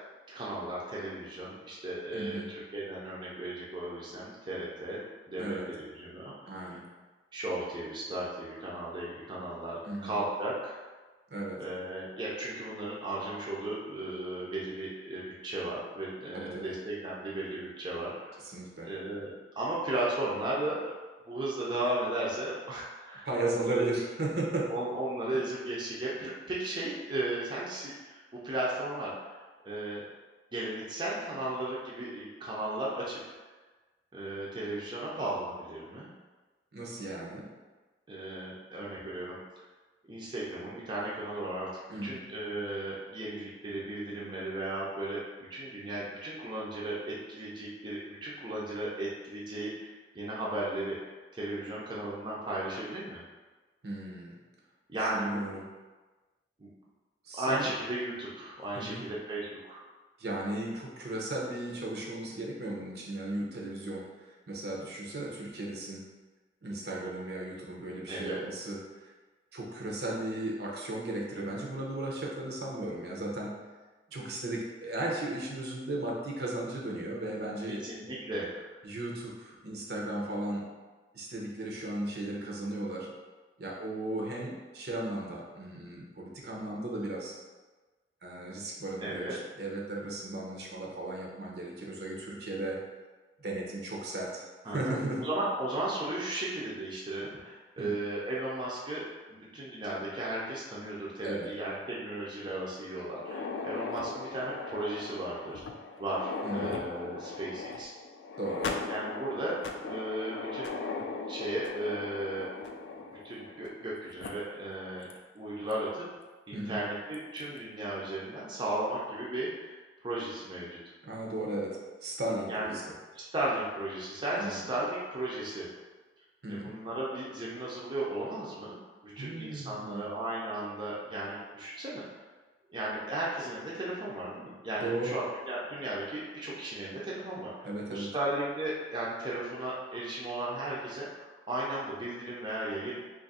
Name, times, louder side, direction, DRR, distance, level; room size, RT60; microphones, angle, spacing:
voice 1, 0.3-2.4 2.7-5.0 5.3-6.6 7.3-10.8 11.6-18.4 18.8-20.8 21.2-23.9 24.7-30.0 30.5-33.2 34.1-36.1 38.1-39.4 40.1-41.7 42.0-45.2 45.5-51.0 51.3-53.2 54.9-55.5 56.6-56.7 57.4-59.8 68.1-68.4 77.7-78.6 89.0-89.3 94.6-105.6 106.0-107.9 108.9-110.8 111.3-112.5 113.2-115.1 115.3-116.0 116.5-120.8 122.5-122.8 123.1-125.7 126.5-128.8 129.0-132.0 132.7-143.0, right 1 dB, 25° right, -6 dB, 0.5 m, -35 dB
voice 2, 2.1-2.5 5.4-5.7 6.5-6.8 9.8-10.2 11.3-11.6 16.3-16.7 18.4-18.9 23.2-24.7 25.3-25.4 36.7-37.5 41.9-42.2 53.8-54.4 55.0-55.6 57.2-57.7 58.7-59.0 60.2-66.0 66.6-69.1 69.5-73.5 74.1-77.8 78.8-80.6 81.1-83.1 83.6-87.4 88.2-92.8 93.4-95.2 97.8-97.9 101.2-101.5 106.4-106.7 108.4-108.7 116.5-116.8 121.0-122.8 124.4-124.6 126.4-126.7 129.2-130.1 134.8-135.1 137.6-138.1, right 1 dB, 65° right, -3 dB, 0.7 m, -36 dB
sound 1, 103.1-113.9 114.2-114.3 115.1-115.2 115.7-115.8 117.1-117.4, left 4 dB, 90° left, 0.4 m, -38 dB
2.8 x 2.5 x 4.0 m, 1.3 s
head